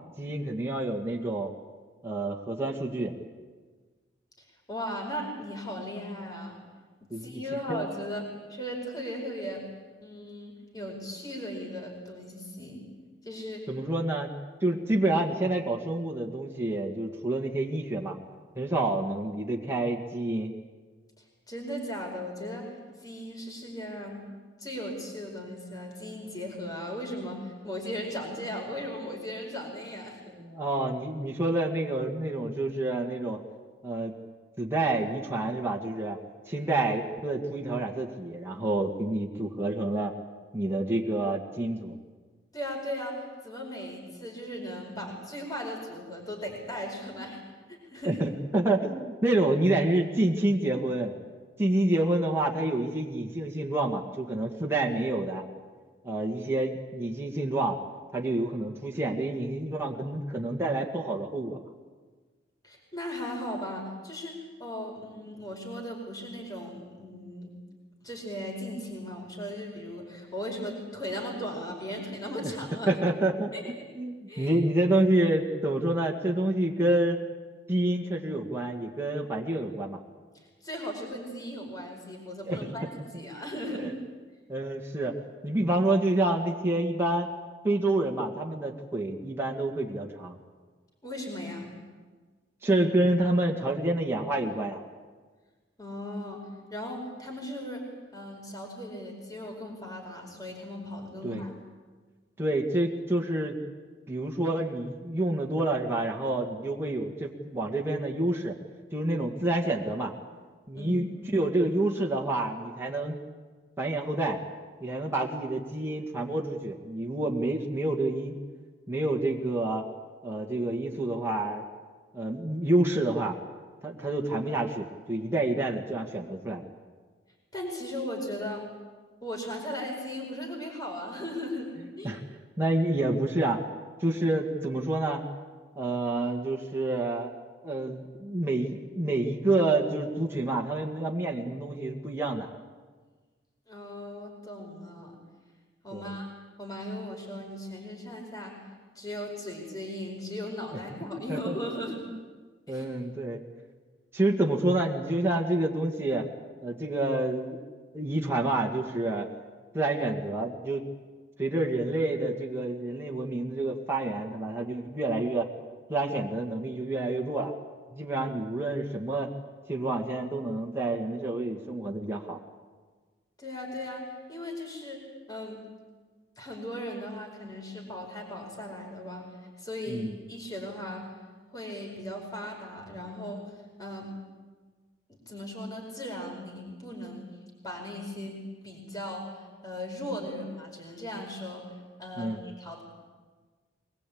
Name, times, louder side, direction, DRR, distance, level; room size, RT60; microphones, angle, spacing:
voice 1, 0.2-1.5 2.0-3.1 7.1-7.4 7.7-7.8 13.7-14.3 14.6-18.2 18.6-20.5 30.3-33.4 33.8-34.1 34.6-36.2 36.5-40.1 40.5-41.9 48.1-51.1 51.6-55.4 56.0-57.8 58.1-61.6 72.4-72.5 72.9-73.5 74.0-77.2 77.7-80.0 82.5-82.6 83.1-83.2 83.7-83.9 84.5-85.1 85.4-87.3 87.6-90.4 92.6-94.8 101.2-101.5 102.4-103.6 104.1-108.6 108.9-110.1 110.7-113.2 113.8-114.4 114.8-118.4 118.9-119.8 120.2-121.6 122.1-123.4 123.8-126.6 132.0-132.2 132.6-133.6 134.0-135.2 135.8-137.4 137.6-142.5 145.9-146.1 150.7-150.8 151.3-151.6 152.1-152.2 152.7-153.4 154.1-156.3 156.6-157.6 157.9-159.3 159.7-160.8 161.4-165.5 165.9-167.5 167.9-169.3 169.7-172.4 179.9-180.1 192.2-192.4, right 2 dB, 15° right, -1 dB, 1.9 m, -28 dB
voice 2, 4.4-6.6 7.0-9.6 10.0-12.8 13.2-13.6 21.5-22.7 23.0-24.2 24.6-30.3 42.5-47.4 47.7-48.2 62.6-64.3 64.6-67.5 68.0-72.9 73.5-73.8 74.3-74.6 80.3-83.9 91.0-91.7 95.8-96.4 96.7-97.8 98.1-101.5 110.7-111.3 127.5-128.6 129.2-131.7 132.0-132.1 143.7-145.2 145.8-146.3 146.6-148.6 148.9-152.0 152.7-152.9 173.4-174.0 174.3-175.0 175.3-175.6 176.4-179.3 179.6-180.0 180.3-181.1 181.5-183.4 183.8-184.1 185.1-187.3 187.6-191.7 192.0-192.8, left 1 dB, 20° left, 0 dB, 4.8 m, -37 dB
23.0 x 20.5 x 8.6 m, 1.4 s
head